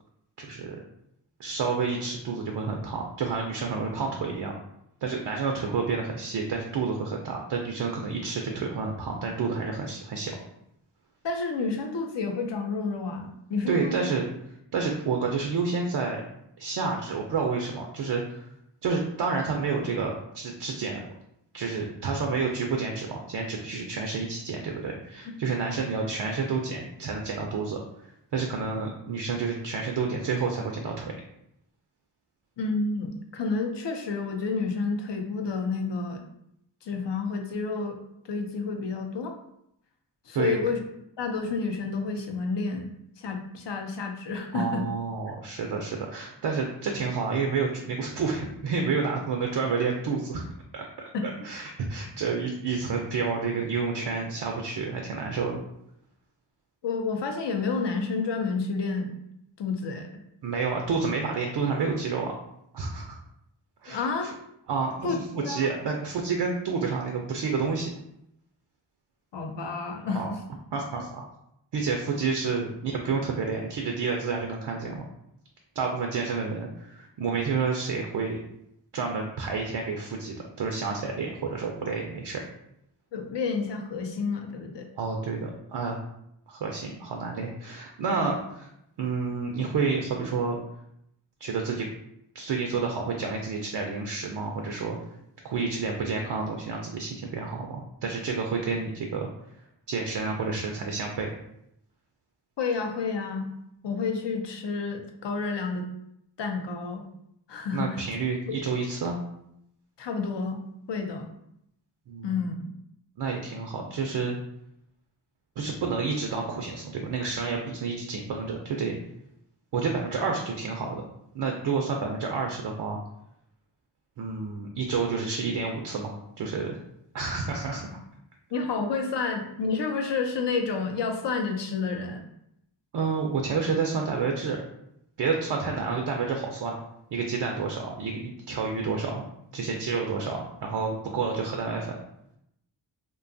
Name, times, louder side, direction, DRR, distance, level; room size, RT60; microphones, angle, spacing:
voice 1, 0.4-0.8 1.4-4.5 5.0-10.4 13.7-14.2 14.7-16.2 16.6-18.5 18.8-21.0 21.5-27.8 28.3-31.1 40.3-40.6 44.5-50.4 50.7-55.6 60.4-62.3 62.7-63.2 63.8-64.1 64.7-67.9 70.1-70.3 70.7-71.2 71.7-75.0 75.8-78.4 78.9-82.4 85.0-86.0 86.5-88.7 89.0-90.6 91.4-91.9 92.3-95.0 95.4-99.3 99.9-101.3 107.7-109.2 112.1-112.4 113.2-114.4 115.6-119.0 119.7-121.1 121.3-123.0 124.2-126.8 127.1-128.0 132.9-134.6 135.2-136.8 137.1-139.3 139.5-142.0, right 4 dB, 60° right, 1 dB, 0.5 m, -29 dB
voice 2, 11.2-14.1 32.6-36.3 36.8-38.0 38.2-39.3 40.3-40.8 41.2-42.9 43.2-44.8 51.1-51.3 56.8-59.1 59.6-60.1 63.9-64.3 65.0-65.6 69.3-70.4 83.1-84.9 102.6-103.5 103.8-105.9 106.4-107.1 107.5-108.0 108.5-108.6 110.0-110.6 110.9-111.3 112.2-112.6 128.5-132.3, left 4 dB, 65° left, 4 dB, 0.6 m, -30 dB
2.6 x 2.2 x 2.5 m, 0.77 s
cardioid pair, 50°, 47 cm